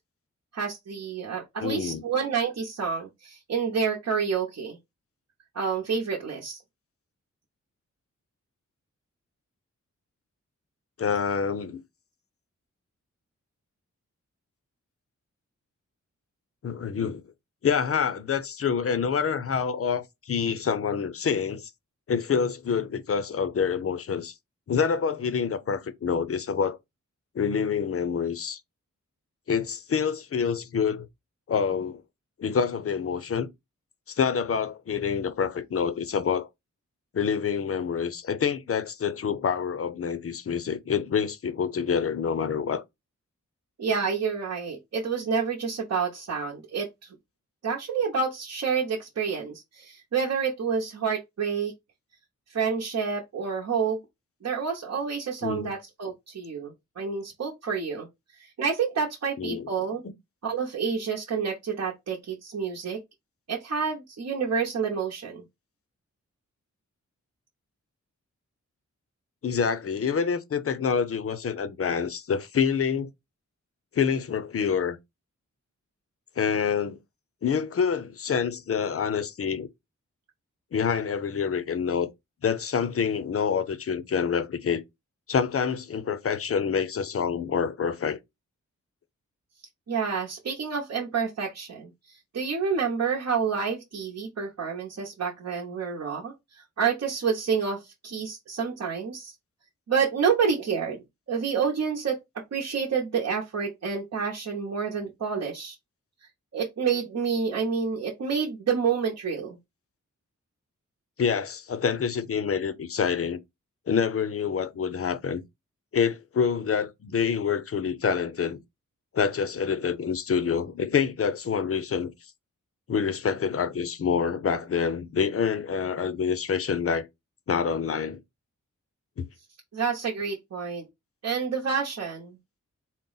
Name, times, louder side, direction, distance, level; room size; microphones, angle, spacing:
voice 1, 0.5-4.8 5.5-6.6 43.8-46.9 47.6-51.7 52.5-54.0 54.4-58.1 58.3-60.0 60.4-63.0 63.5-65.4 89.9-99.3 99.9-105.8 106.5-109.6 129.7-130.9 131.2-132.4, right 6 dB, 60° right, 0.8 m, -29 dB
voice 2, 1.6-2.0 11.0-11.8 16.6-17.2 17.6-21.7 22.1-24.3 24.7-26.8 27.3-28.6 29.5-31.1 31.5-32.0 32.4-33.5 34.1-36.5 37.1-42.8 55.4-55.7 59.4-59.7 69.4-73.1 73.9-75.0 76.4-77.0 77.4-79.7 80.7-82.1 82.4-84.8 85.3-88.2 111.2-113.4 113.9-115.4 115.9-118.6 119.1-122.1 122.9-127.1 127.5-128.2 129.2-129.3, left 6 dB, 50° left, 0.5 m, -27 dB
3.9 x 2.1 x 3.9 m
wide cardioid pair, 100°, 30 cm